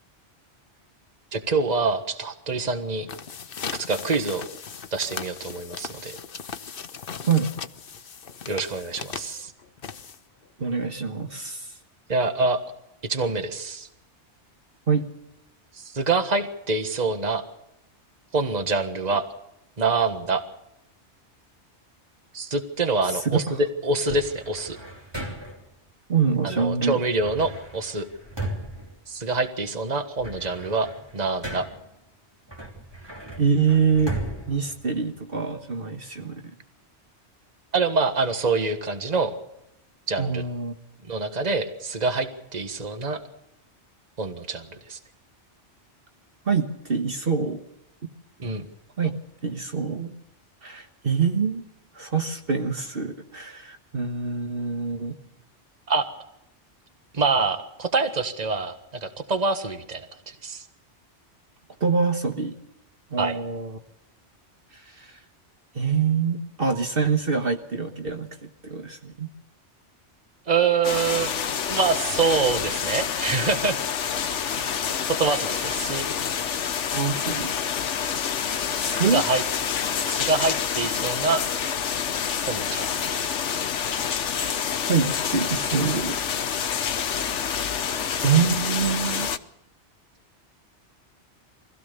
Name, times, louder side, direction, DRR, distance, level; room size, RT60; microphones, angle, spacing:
voice 1, 1.3-3.1 3.7-4.5 4.9-6.2 8.5-9.5 12.1-12.6 13.0-13.9 15.7-17.4 18.3-19.2 19.8-20.4 22.3-24.8 26.4-28.0 29.1-31.7 37.7-39.3 40.1-40.4 41.1-43.2 44.2-45.0 48.4-48.6 55.9-56.1 57.1-60.6 63.2-63.4 70.5-73.8 74.2-74.4 75.1-76.1 79.0-79.4 80.0-81.4 82.5-83.3, right 4 dB, 35° right, 8 dB, 1.6 m, -26 dB
sound 1, 2.9-10.5, left 6 dB, 55° left, 1.0 m, -38 dB
voice 2, 10.6-11.8 14.9-15.1 23.2-23.6 26.1-27.0 33.4-34.2 34.5-36.6 40.2-40.8 46.4-47.6 49.0-49.1 49.4-50.1 50.6-51.7 51.9-55.2 61.8-62.6 63.1-63.8 64.7-65.2 65.7-69.3 74.5-74.7 75.5-75.7 76.9-77.5 78.7-79.2 84.3-84.5 84.9-86.2 87.6-87.9 88.2-89.3, right 5 dB, 55° right, 5 dB, 1.6 m, -25 dB
sound 2, 24.1-25.7 27.2-29.6 30.0-31.9 32.5-35.5, right 1 dB, 20° right, 3.3 m, -37 dB
sound 3, 70.8-89.4, left 7 dB, 90° left, 1.2 m, -27 dB
24.0 x 16.5 x 6.8 m, 0.85 s
omnidirectional pair, 1.2 m